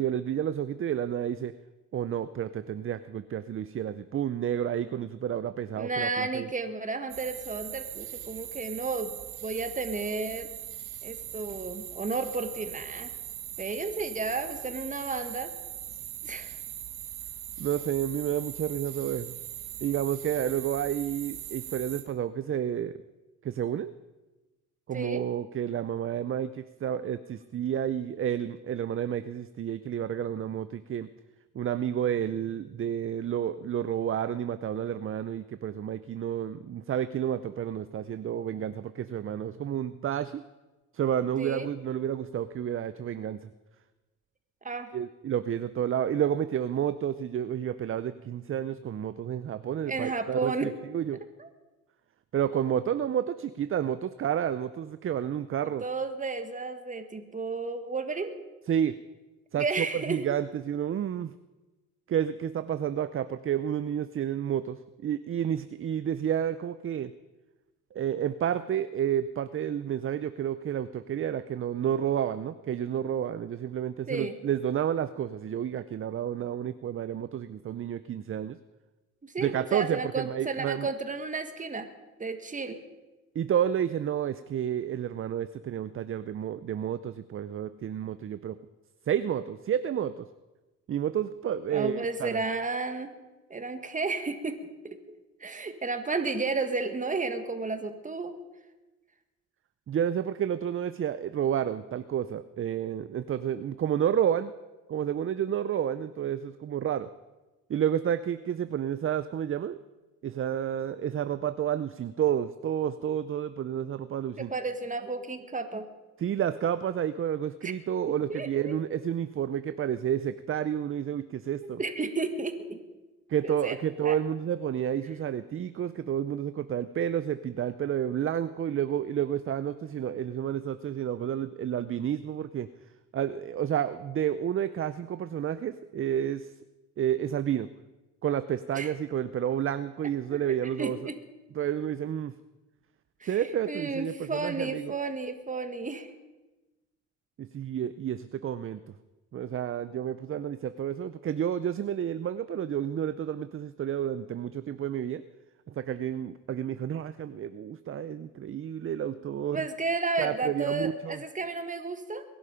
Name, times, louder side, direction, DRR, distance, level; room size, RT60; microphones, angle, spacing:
voice 1, 0.0-1.5 1.9-6.5 17.6-19.4 19.8-23.0 23.4-23.9 24.9-31.1 31.5-40.4 40.9-43.5 44.9-51.2 52.3-55.8 58.7-59.0 59.5-61.3 62.1-67.1 67.9-78.6 79.4-80.9 83.4-88.6 89.1-90.3 90.9-92.4 99.9-104.5 104.9-107.1 107.7-109.8 110.2-114.5 116.2-121.8 123.3-132.7 133.1-136.5 137.0-137.7 138.2-141.0 141.6-142.3 143.2-145.0 147.4-148.8 149.3-155.2 155.7-159.7 160.2-161.2, right 9 dB, 45° right, 13 dB, 0.6 m, -30 dB
voice 2, 5.8-9.1 9.4-10.5 11.0-13.1 13.6-15.5 16.2-16.5 24.9-25.2 41.4-41.7 44.6-44.9 49.9-50.7 51.4-51.5 55.6-58.3 59.6-60.3 74.1-74.3 79.2-81.9 82.2-82.8 91.7-93.1 93.5-95.0 95.4-98.3 114.4-115.9 117.6-117.7 118.1-118.7 121.8-122.8 123.4-123.8 124.0-124.2 138.7-138.9 140.3-140.4 140.8-141.2 143.2-143.4 143.7-146.1 159.5-162.2, right 3 dB, 25° right, 8 dB, 1.7 m, -32 dB
Ambience Night Wildlife A, 7.1-22.0, right 12 dB, 85° right, 1.6 m, -40 dB
22.0 x 11.5 x 5.1 m, 1.1 s
cardioid pair, 90°, 30 cm